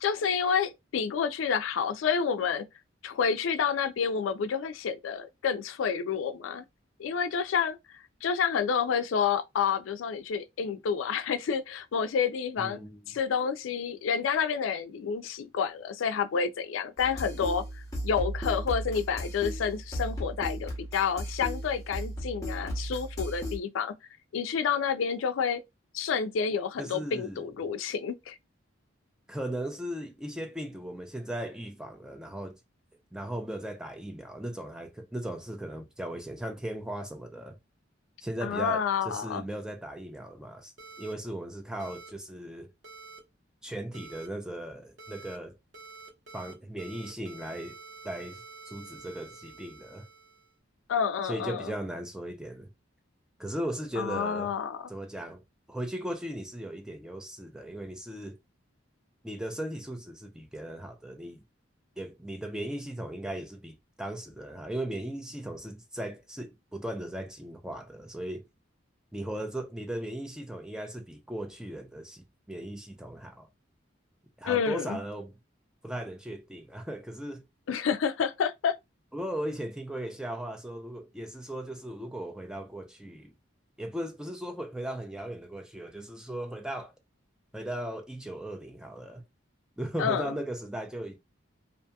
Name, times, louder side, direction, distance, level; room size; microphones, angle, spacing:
voice 1, 0.0-2.7 3.0-6.6 7.0-7.8 8.2-12.8 13.1-23.9 24.3-25.6 25.9-28.4 38.4-39.4 50.9-51.7 54.0-54.9 74.4-75.0 77.7-78.7 90.0-90.3, left 6 dB, 85° left, 0.4 m, -29 dB
voice 2, 12.6-13.0 26.8-27.4 29.3-32.5 33.1-37.6 38.2-40.7 41.0-42.7 43.6-45.5 46.3-47.8 48.0-50.1 51.2-52.7 53.4-54.5 54.9-55.4 55.7-58.3 59.2-61.4 62.0-68.4 69.1-73.5 74.4-75.3 75.8-77.4 79.1-83.3 83.8-86.9 87.5-89.2 89.8-91.2, right 1 dB, 5° right, 0.4 m, -37 dB
sound 1, 17.0-23.6, equal, 15° left, 0.8 m, -35 dB
sound 2, 40.8-41.1 41.8-42.1 42.8-43.2 43.9-44.3 45.0-45.4 45.7-46.5 46.8-50.5, right 4 dB, 70° right, 1.0 m, -48 dB
2.7 x 2.5 x 2.2 m
head